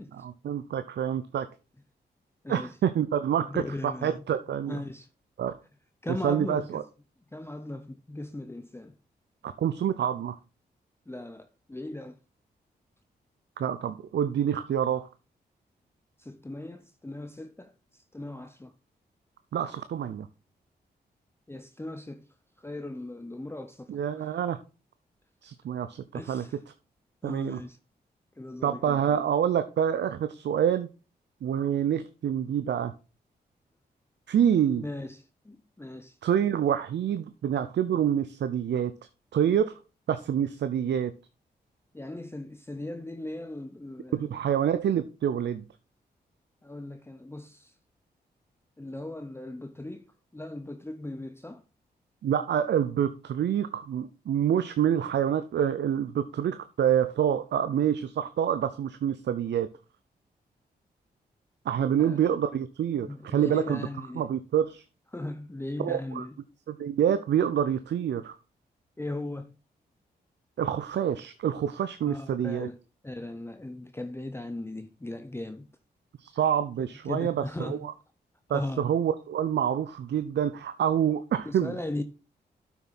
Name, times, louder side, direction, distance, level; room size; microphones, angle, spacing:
voice 1, 0.2-1.5 2.5-4.8 5.4-5.6 6.1-6.8 9.4-10.4 13.6-15.1 19.5-20.3 23.9-24.6 25.4-26.4 27.2-27.6 28.6-30.9 31.4-32.9 34.3-34.8 36.2-38.9 39.3-39.8 40.1-41.1 44.1-45.6 52.2-59.7 61.7-63.8 64.2-64.8 65.8-66.3 66.7-68.4 70.6-72.7 76.2-77.9 78.5-81.7, right 9 dB, 75° right, 0.6 m, -27 dB
voice 2, 3.5-4.2 4.7-5.1 6.0-6.7 7.3-8.9 11.1-12.2 16.2-17.7 18.1-18.7 21.5-22.3 22.6-23.9 24.2-24.3 26.1-26.6 27.2-27.8 28.4-29.2 34.8-36.2 41.9-44.2 46.6-47.7 48.8-50.1 50.3-51.6 61.8-62.3 63.1-64.2 65.1-66.3 69.0-69.6 72.1-72.7 73.0-75.7 77.1-77.9 78.5-78.8 81.5-82.0, left 2 dB, 15° left, 0.8 m, -38 dB
9.2 x 6.0 x 4.2 m
supercardioid pair, 45°, 18 cm